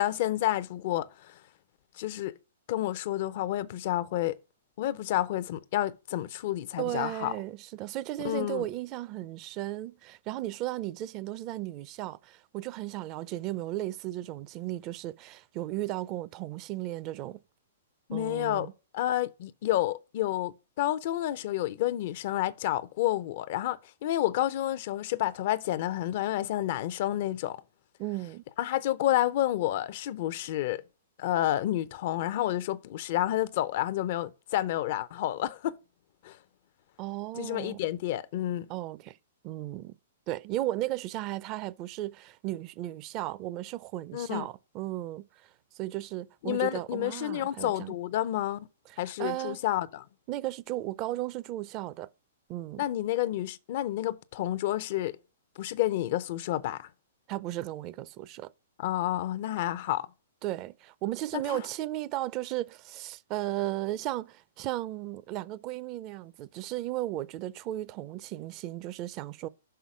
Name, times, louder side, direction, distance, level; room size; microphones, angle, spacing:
voice 1, 0.0-1.4 2.0-2.3 2.7-4.4 4.8-7.3 8.2-8.7 18.1-18.7 18.9-27.6 28.6-30.8 31.2-35.7 36.2-36.4 37.4-38.7 44.1-44.5 46.4-48.7 49.0-50.0 52.8-55.2 55.6-56.9 58.8-60.1 61.3-61.6, left 13 dB, 50° left, 0.5 m, -30 dB
voice 2, 6.8-17.4 18.1-18.7 28.0-28.4 37.0-37.8 38.7-39.2 39.4-40.0 40.3-45.5 45.7-47.9 48.9-49.6 50.3-52.1 52.5-52.9 57.3-58.5 60.4-69.5, right 15 dB, 35° right, 0.5 m, -35 dB
5.6 x 5.6 x 4.9 m
hypercardioid pair, 135°, 0 cm